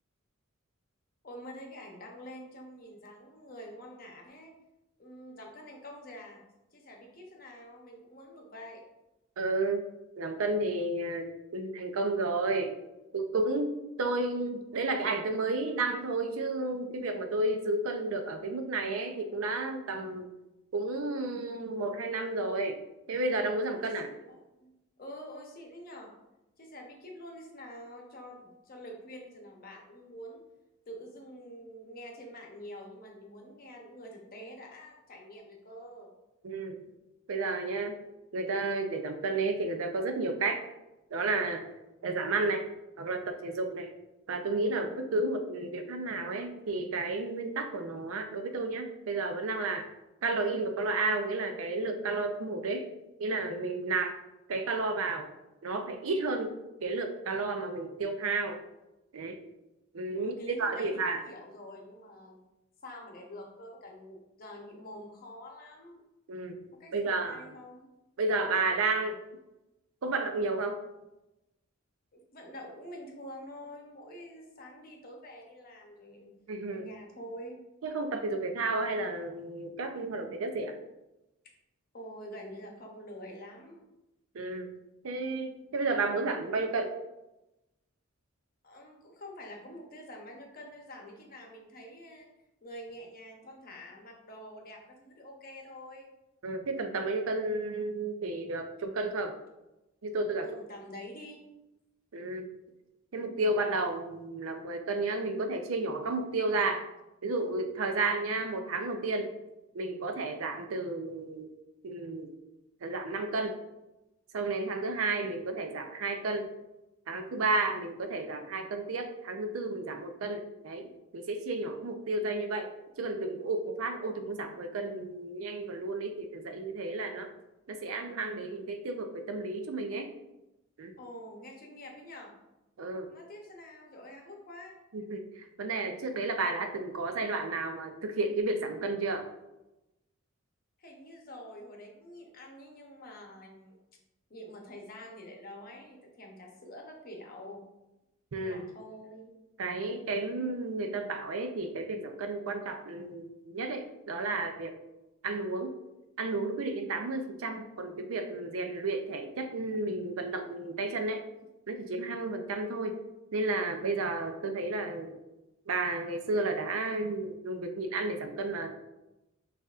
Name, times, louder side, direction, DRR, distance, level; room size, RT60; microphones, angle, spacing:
voice 1, 1.2-4.5 5.0-6.4 6.7-8.8 23.7-26.1 26.6-30.4 30.9-36.1 60.2-62.4 62.8-66.0 66.8-67.9 72.1-76.3 76.7-77.6 81.9-83.8 88.6-92.3 92.6-96.1 100.4-101.4 131.0-132.3 133.0-134.7 140.8-143.8 144.3-147.7 148.3-149.3, equal, 45° left, 1 dB, 0.8 m, -47 dB
voice 2, 9.4-9.9 10.2-12.7 13.1-13.7 14.0-20.3 20.7-22.8 23.1-24.1 36.4-36.8 37.3-38.0 38.3-40.6 41.1-41.6 42.0-42.7 43.0-43.9 44.3-49.9 50.2-52.8 53.2-54.2 54.5-55.3 55.6-56.5 56.8-58.6 59.1-59.4 59.9-61.2 66.3-66.6 66.9-67.5 68.2-69.2 70.0-70.8 76.5-76.9 77.8-80.8 84.3-84.7 85.0-86.9 96.4-99.3 100.0-100.5 102.1-102.5 103.1-106.8 107.2-109.3 109.7-111.5 111.8-112.3 112.8-113.5 114.3-116.5 117.1-120.9 121.1-122.7 123.0-127.3 127.7-130.1 130.8-130.9 132.8-133.1 134.9-135.2 135.6-139.2 148.3-148.6 149.6-154.7 155.2-155.7 156.2-161.2 161.7-162.9 163.3-165.1 165.7-168.7, right 3 dB, 85° right, 6 dB, 0.5 m, -32 dB
6.4 x 2.5 x 2.4 m, 0.96 s
head